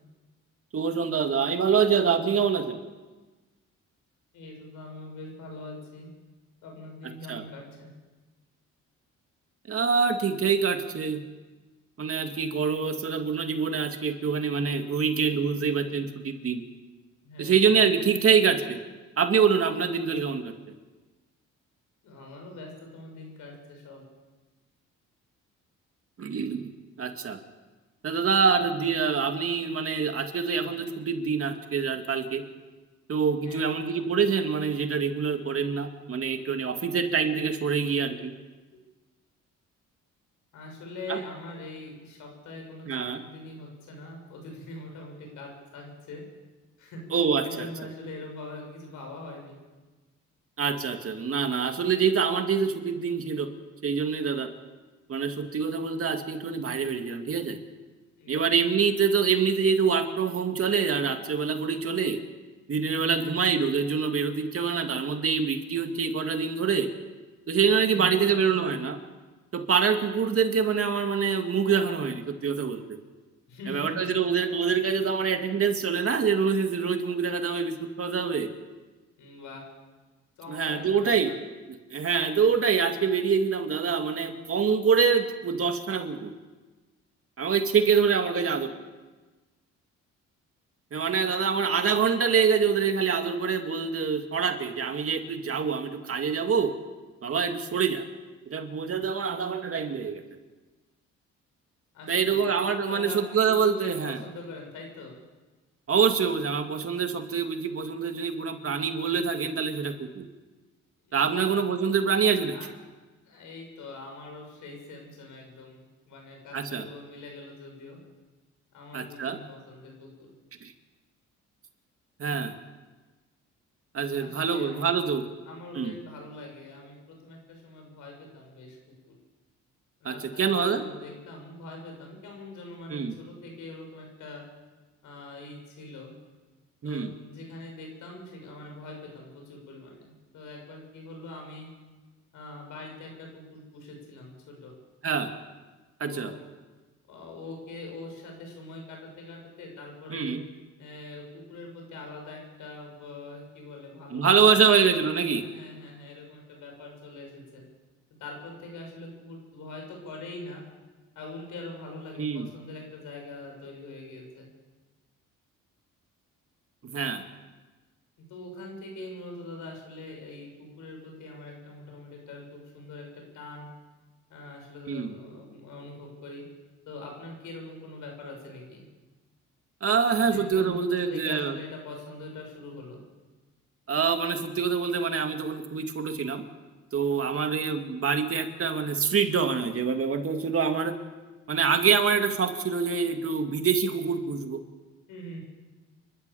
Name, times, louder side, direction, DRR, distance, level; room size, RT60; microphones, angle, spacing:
voice 1, 0.7-2.8 7.3-7.4 9.7-11.2 12.0-16.6 17.4-18.8 19.2-20.5 26.2-26.7 27.0-27.4 28.0-32.4 33.1-38.3 41.1-41.2 42.9-43.2 47.1-47.7 50.6-53.5 53.8-54.5 55.1-57.6 58.3-62.2 62.7-66.9 67.5-69.0 69.5-73.0 73.7-78.5 80.5-81.3 81.9-86.3 87.4-88.7 90.9-96.7 97.2-98.0 98.5-100.2 102.1-104.2 105.9-110.2 111.1-112.6 116.5-116.9 118.9-119.4 120.6-120.7 122.2-122.5 123.9-125.2 125.8-125.9 130.0-130.8 132.9-133.1 136.8-137.1 145.0-145.3 146.0-146.3 150.1-150.4 154.1-155.4 162.2-162.5 166.9-167.2 174.9-175.1 179.8-181.5 183.9-186.4 186.9-191.0 191.5-194.6, right 6 dB, 50° right, 5 dB, 2.2 m, -25 dB
voice 2, 4.3-6.1 6.6-7.9 17.2-17.9 22.0-24.0 33.4-33.8 38.7-38.8 40.5-46.2 46.8-47.0 47.4-49.6 58.2-58.5 62.9-63.6 67.9-68.7 73.5-74.0 79.2-79.6 80.4-81.4 101.9-105.2 111.1-111.5 112.5-112.7 113.2-118.0 118.7-120.3 124.2-125.0 125.5-129.1 130.0-134.4 135.0-136.1 136.8-141.7 142.3-144.7 146.0-146.4 147.1-150.3 150.8-154.8 155.4-157.6 158.2-160.6 161.1-164.5 168.3-173.7 174.3-176.4 176.8-178.8 180.2-183.0 187.1-187.4 195.1-195.4, left 2 dB, 85° left, 2 dB, 6.8 m, -43 dB
29.5 x 12.5 x 7.0 m, 1.2 s
cardioid pair, 90°, 30 cm